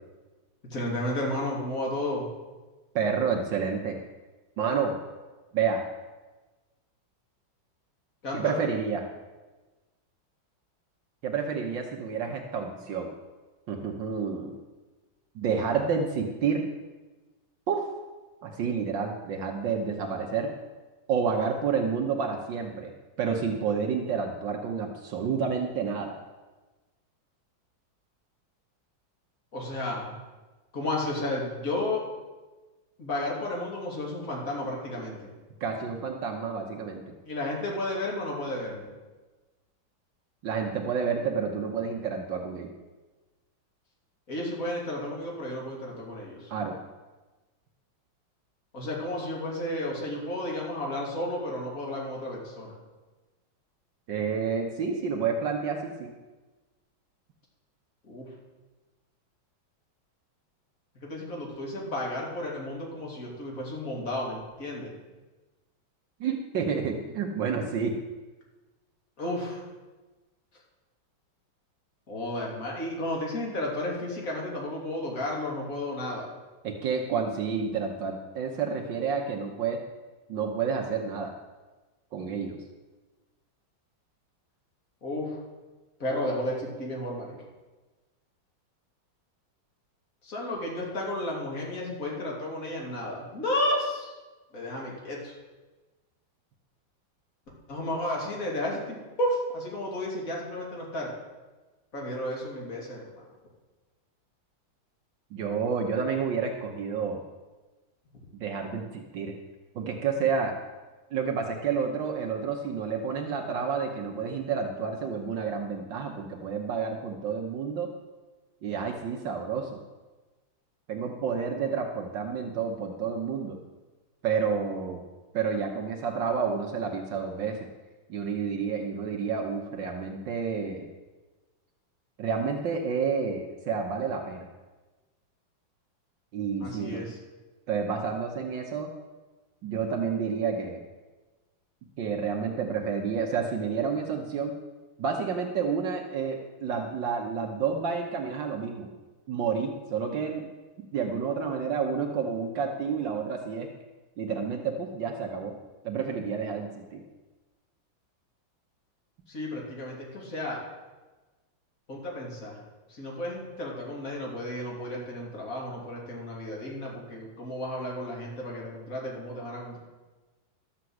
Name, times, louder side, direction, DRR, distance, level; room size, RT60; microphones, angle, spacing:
voice 1, 0.7-2.3 8.2-8.6 15.6-15.8 29.5-30.1 30.7-32.0 33.0-35.3 37.2-38.9 44.3-46.5 48.7-52.8 58.0-58.3 60.9-64.9 69.2-69.6 72.1-76.3 85.0-85.4 86.0-87.4 90.2-94.2 94.5-95.3 97.7-101.1 101.9-103.3 136.6-137.2 159.3-160.6 161.9-162.6 162.9-169.8, left 1 dB, 45° left, -2 dB, 3.1 m, -33 dB
voice 2, 2.9-4.0 4.6-5.0 5.5-5.8 8.3-9.0 11.2-13.1 13.7-14.6 15.3-16.7 17.7-17.9 18.4-20.5 21.1-22.9 23.2-26.2 35.6-37.0 40.4-42.7 46.5-46.8 54.1-56.1 66.2-68.0 76.6-79.8 80.3-81.3 82.1-82.6 105.3-107.2 108.3-109.4 109.7-110.6 111.1-117.9 118.6-119.8 120.9-123.6 124.2-125.0 125.3-127.7 128.1-130.9 132.2-134.5 136.3-137.1 137.7-138.9 139.6-140.8 142.0-144.5 145.0-148.9 149.3-150.5 150.9-153.7 154.2-155.5 155.8-157.0, right 6 dB, 70° right, 2 dB, 1.7 m, -29 dB
12.5 x 7.3 x 7.9 m, 1.2 s
omnidirectional pair, 2.1 m